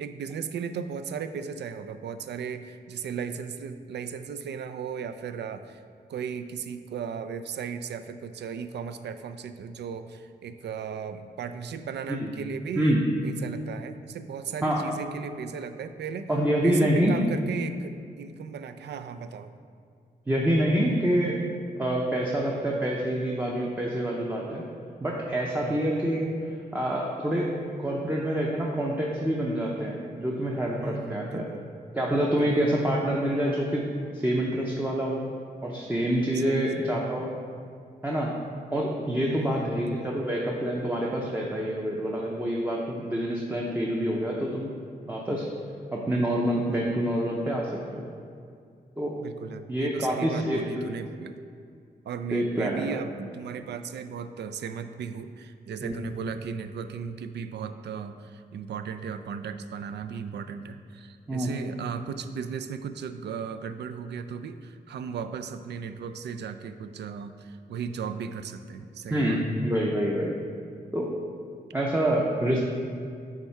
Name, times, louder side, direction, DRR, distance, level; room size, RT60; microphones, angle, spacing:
voice 1, 0.0-5.8 6.1-13.0 13.2-16.3 16.6-19.5 25.6-25.8 30.8-31.7 32.4-32.7 36.3-37.1 39.3-40.1 46.7-46.8 49.2-51.3 52.1-69.4, right 6 dB, 85° right, 10 dB, 0.4 m, -36 dB
voice 2, 16.3-17.2 20.3-21.4 21.8-24.6 25.0-26.3 26.7-27.5 27.8-31.5 31.9-33.8 34.1-35.2 35.6-37.3 38.0-38.3 38.7-44.7 45.1-45.5 45.9-48.1 49.0-49.2 49.7-50.9 52.3-53.0 55.8-55.9 61.3-61.5 69.1-70.4 70.9-71.1 71.7-72.6, right 1 dB, 10° right, -3 dB, 0.6 m, -26 dB
9.7 x 3.6 x 4.5 m, 2.3 s
wide cardioid pair, 150°, 17 cm